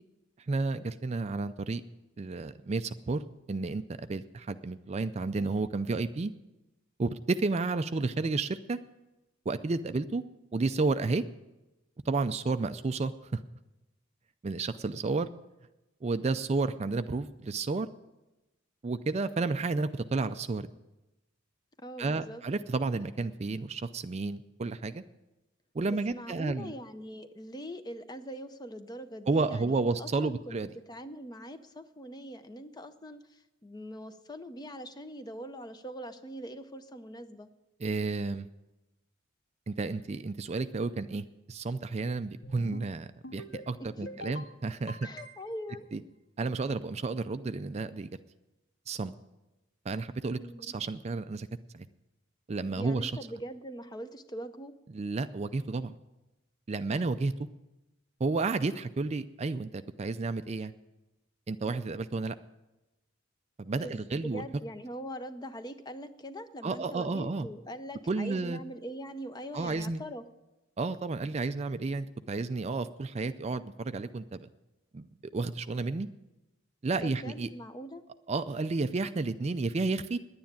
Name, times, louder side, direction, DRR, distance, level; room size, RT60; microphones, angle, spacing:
voice 1, 0.5-1.8 2.2-3.2 3.5-6.3 7.0-8.8 9.5-10.2 10.5-11.2 12.1-13.1 14.4-15.3 16.0-17.9 18.8-20.7 22.0-25.0 25.7-26.7 29.3-30.7 37.8-38.5 39.7-45.0 45.9-46.0 46.4-48.1 48.9-49.1 49.9-51.5 51.7-51.9 52.5-53.1 54.9-56.0 56.7-57.3 58.2-60.7 61.5-62.3 63.6-64.4 66.6-67.5 68.1-68.6 69.5-70.0 70.8-74.5 74.9-76.1 76.8-77.5 78.3-80.2, right 3 dB, 30° right, 11 dB, 0.4 m, -31 dB
voice 2, 21.8-22.4 25.9-30.6 30.9-37.5 43.8-44.4 45.0-45.8 50.4-50.7 52.7-54.7 63.8-70.2 77.0-78.0, equal, 20° left, 10 dB, 0.7 m, -42 dB
sound 1, 42.4-42.9 43.2-43.7 44.1-44.5 44.9-45.6, equal, 80° left, 1.6 m, -44 dB
10.5 x 9.5 x 8.8 m, 1.0 s
head